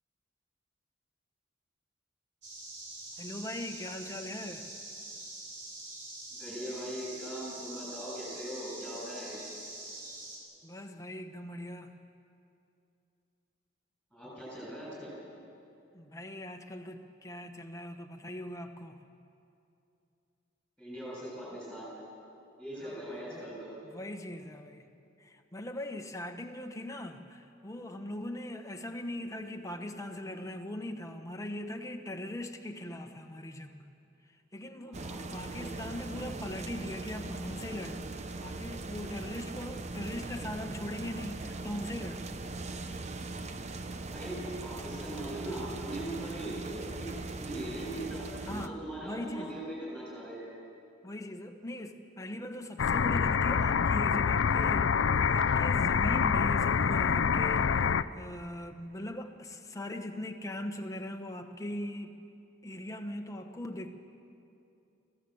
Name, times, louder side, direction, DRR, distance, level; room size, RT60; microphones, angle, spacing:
sound 1, 2.4-10.4, right 2 dB, 60° right, 4.9 m, -45 dB
voice 1, 3.2-4.7 10.6-11.9 15.9-19.0 22.8-23.5 23.8-24.9 25.2-33.9 34.5-38.1 38.4-42.4 48.5-49.6 51.0-62.1 62.6-63.9, left 1 dB, 15° left, 5 dB, 1.2 m, -40 dB
voice 2, 6.3-9.4 14.1-15.1 20.8-21.9 22.6-23.7 34.9-35.9 44.0-47.1 47.3-50.5, right 1 dB, ahead, -6 dB, 6.9 m, -40 dB
sound 2, 34.9-48.7, right 2 dB, 35° right, 0.8 m, -40 dB
rain slow motion, 52.8-58.0, left 6 dB, 70° left, 0.5 m, -26 dB
24.0 x 16.0 x 7.9 m, 2.6 s
head